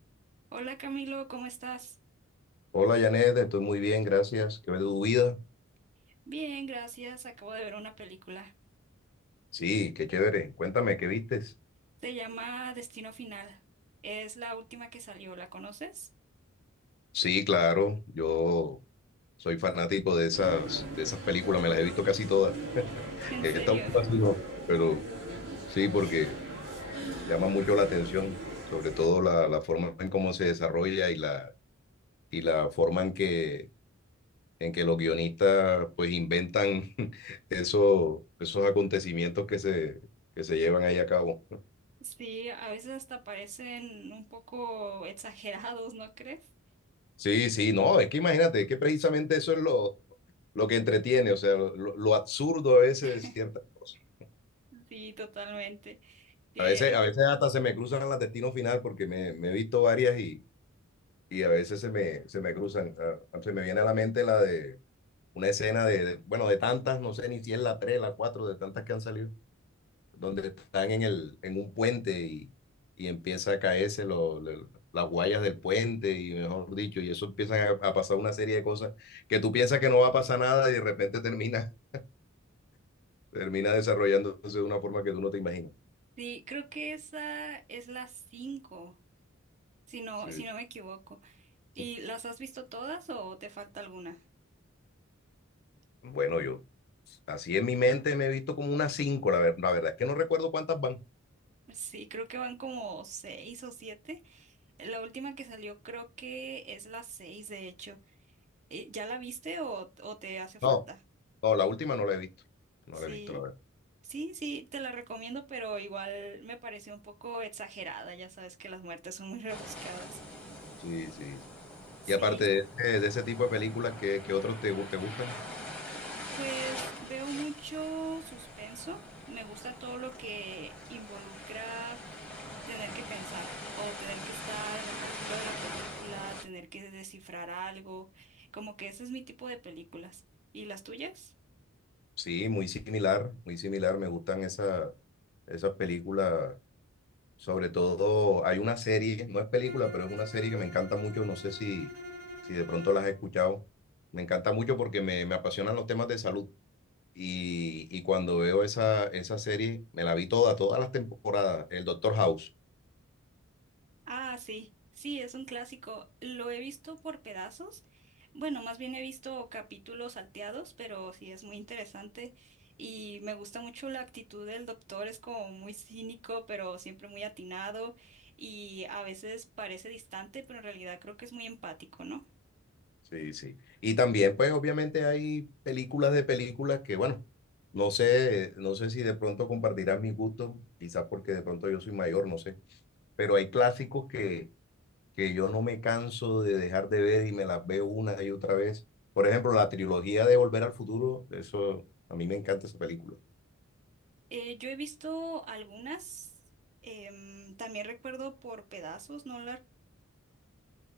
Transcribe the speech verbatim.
Hola Camilo, ¿cómo estás? Hola Janet, estoy muy bien, gracias. ¿Qué ve de tu vida? Bien, gracias. Acabo de ver una película. Sí, qué chévere. Cuéntame, ¿qué vistes? Se llama Destino Final. Es la última que salió, ¿la conoces? Sí, claro, yo soy fanático de esas, de esas películas, me las he visto casi todas. En Esta serio. última sí no, pero sí, porque llama mucho la atención, sobre todo la, la forma en cómo se desarrolla y la, y la forma en que, en que los guionistas pues inventan esos, esos acontecimientos que se, que se llevan ahí a cabo. Sí, a veces hasta parecen un poco exagerados, ¿no crees? Sí, sí, no, es que imagínate, es que precisamente eso es lo, lo que entretiene, o sea, lo, lo absurdo a veces es ciertas cosas. Sí, totalmente. A veces, a Eh, veces hasta se me cruzan las destino final porque me, me he visto varias y, y a veces se me, se me cruzan. Ah, se me viene a la mente la de una escena de, de- bueno, de tantas, no sé ni si es la tres, la cuatro, de tantas que han salido, donde están en el, en un puente y, y empieza a caerse lo- lo- las guayas del puente y mejor dicho, y eso empiezan a, a pasar una serie de cosas que tú piensas que no va a pasar nada y de repente termina, termina desarrollándose de una forma que tú no te imaginas. sí, creo que esa es la cinco, si no, si Sí. no me equivoco. ¿Y las has visto todas o te falta alguna? Bueno, yo así en mi mente me he visto como unas cinco, la, ver- la verdad es que no recuerdo cuántas van. Sí, creo que van como seis o siete. La última que salió creo que es la seis, de hecho. Eh, ¿Ya la viste o, o te hace No, falta? no, la última no la he visto. No la he visto, la Sí, verdad. sí, sí, te la recomiendo, pero igual me pareció un poco exagerada. Ya sabes que las muertes son muy rebuscadas. Sí, sí, sí. Y aparte Sí, de, ese de ese tipo de películas, ¿qué, qué otros te, gu- te gustan? pues veo mucho suspenso. Me gusta todo lo que involucra tener que pensar o tener que estar muy tranquilo de la película, tener que descifrar algo. Como que ese es mi tipo de películas. ¿Y las tuyas? Sí, muy similar, muy similar. Me gustan esa, esas películas. Sobre todo, hay una serie, no es película, pero es una serie que me encanta mucho. No sé si, si de pronto la has escuchado. Me encanta mucho porque me, me apasionan los temas de salud. Y, y cuando veo esa, esa serie, me la vi toda, todas las temporadas, el Doctor House. Ah, sí, sí, es un clásico. Lo he visto por pedazos. Bueno, más bien he visto capítulos salteados, pero sí es muy interesante. Y me gusta mucho la actitud del doctor, es como muy cínico, pero siempre muy atinado. Y a veces parece distante, pero en realidad creo que es muy empático, ¿no? Sí, sí. Y también, pues, obviamente hay películas de películas que, bueno, no sé, no sé si de pronto compartirán mis gustos, quizás porque de pronto yo soy mayor, no sé. Pero hay clásicos que, que yo no me canso de dejar de ver y me las veo una y otra vez. Por ejemplo, la trilogía de Volver al Futuro, eso, a mí me encanta esa película. Eh, yo he visto algunas, em, también recuerdo por pedazos, no la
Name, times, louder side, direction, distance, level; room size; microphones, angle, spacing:
voice 1, 0.5-1.9 6.3-8.5 12.0-13.6 14.0-16.1 23.2-24.1 42.0-46.4 53.0-53.3 54.7-57.0 86.2-88.9 89.9-91.5 91.8-94.2 101.7-104.5 104.8-108.0 108.7-111.0 112.9-113.4 114.0-120.4 122.0-122.4 126.4-129.0 129.3-132.0 132.7-140.2 140.5-141.3 164.1-164.7 165.0-167.8 168.2-182.2 204.3-206.3 206.8-209.6, right 4 dB, 35° right, 0.4 m, -40 dB
voice 2, 2.7-5.4 9.5-11.5 17.1-18.8 19.4-24.3 24.7-25.0 25.7-26.4 27.3-28.4 28.7-31.5 32.3-33.7 34.6-40.0 40.4-41.6 47.2-49.9 50.6-53.5 53.9-54.0 56.6-60.4 61.3-64.8 65.4-69.3 70.2-72.5 73.0-74.7 74.9-81.7 83.3-85.7 90.3-90.4 96.0-96.6 97.3-101.0 110.6-110.8 111.4-112.3 112.9-113.5 120.8-121.4 122.1-125.4 142.2-144.9 145.5-146.5 147.4-151.9 152.5-153.6 154.1-156.5 157.2-162.5 183.1-183.5 183.8-187.2 187.7-192.5 193.2-194.5 195.2-198.8 199.2-201.8 202.1-203.1, left 4 dB, 50° left, 0.3 m, -28 dB
sound 1, 20.3-29.1, right 1 dB, 55° right, 1.3 m, -39 dB
sound 2, 119.5-136.4, left 1 dB, 5° left, 0.7 m, -43 dB
Bowed string instrument, 149.6-153.2, left 1 dB, 80° right, 1.1 m, -44 dB
3.0 x 2.1 x 3.5 m
head